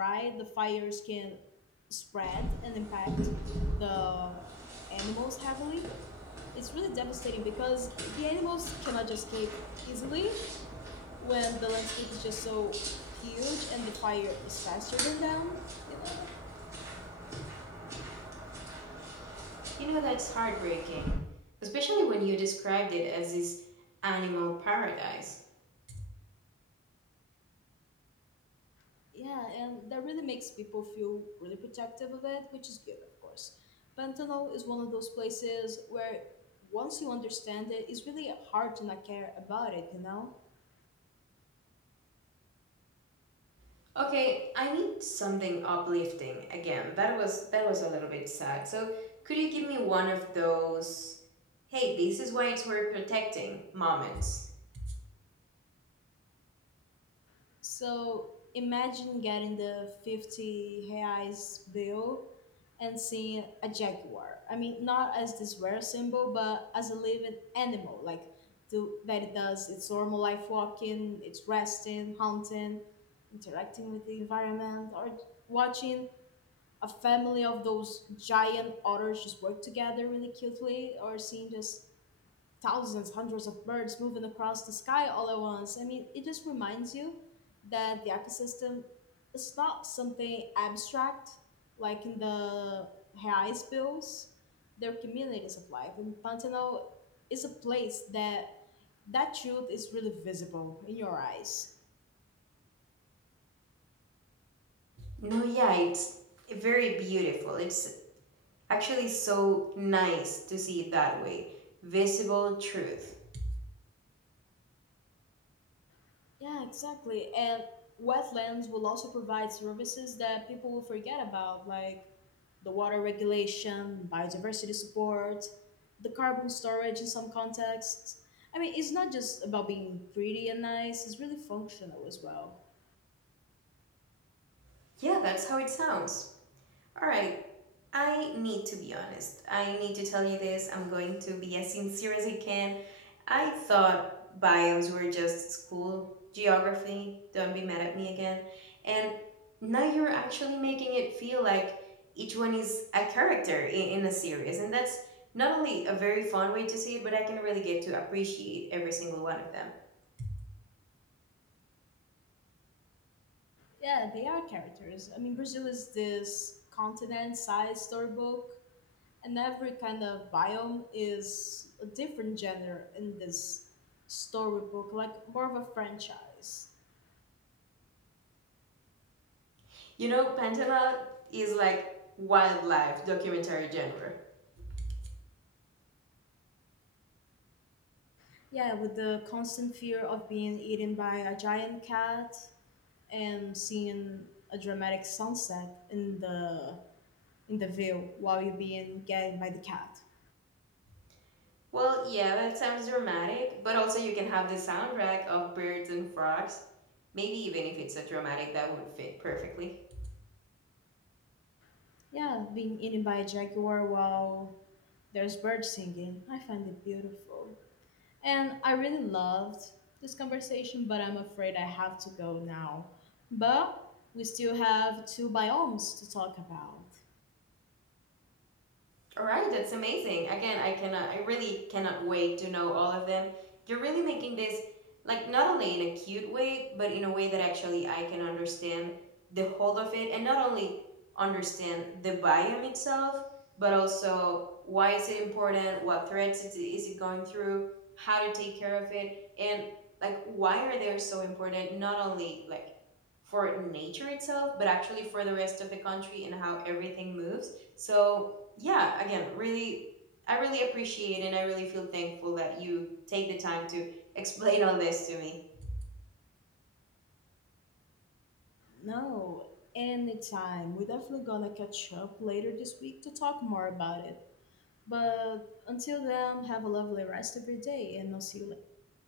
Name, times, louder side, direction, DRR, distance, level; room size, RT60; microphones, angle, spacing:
voice 1, 0.0-1.4 1.9-3.1 3.7-4.4 4.9-5.9 6.5-9.5 9.8-10.4 11.2-12.8 13.1-15.6 15.9-16.3 29.1-33.0 33.2-33.5 34.0-36.2 36.6-40.3 57.6-58.3 58.5-62.2 62.8-68.2 68.7-72.8 73.4-75.2 75.5-76.0 76.8-81.8 82.6-87.1 87.6-88.8 89.3-91.4 91.8-92.9 93.1-94.2 94.8-96.8 97.3-98.5 99.1-101.7 116.4-117.7 118.0-122.0 122.6-125.5 126.0-128.1 128.5-132.6 163.8-168.4 169.2-173.6 174.1-176.7 188.5-192.5 193.1-196.8 197.5-199.9 212.1-214.5 215.1-217.5 218.2-219.7 220.0-222.9 223.3-223.7 224.1-226.8 268.7-269.5 269.7-274.2 274.9-278.5, left 6 dB, 80° left, 10 dB, 0.3 m, -34 dB
sound 1, 2.2-21.1, right 1 dB, 15° right, 0.8 m, -41 dB
voice 2, 19.8-21.1 21.6-23.5 24.0-25.4 25.9-26.0 43.9-51.1 51.7-54.5 105.2-106.1 106.5-107.9 108.7-111.4 111.8-113.1 135.0-136.2 137.0-137.4 137.9-144.1 144.3-146.1 146.3-149.2 149.6-151.7 152.2-155.0 155.3-159.7 160.2-160.3 179.7-181.0 181.3-181.8 182.2-184.1 201.7-206.6 207.1-209.7 229.2-233.3 233.7-234.6 235.0-238.9 239.3-240.8 241.2-243.2 243.6-247.6 248.0-249.1 249.4-249.6 250.0-252.6 253.3-257.5 257.8-258.2 258.6-259.8 260.3-263.8 264.1-265.4, right 2 dB, 85° right, 3 dB, 0.7 m, -31 dB
3.2 x 2.6 x 4.0 m, 0.81 s
head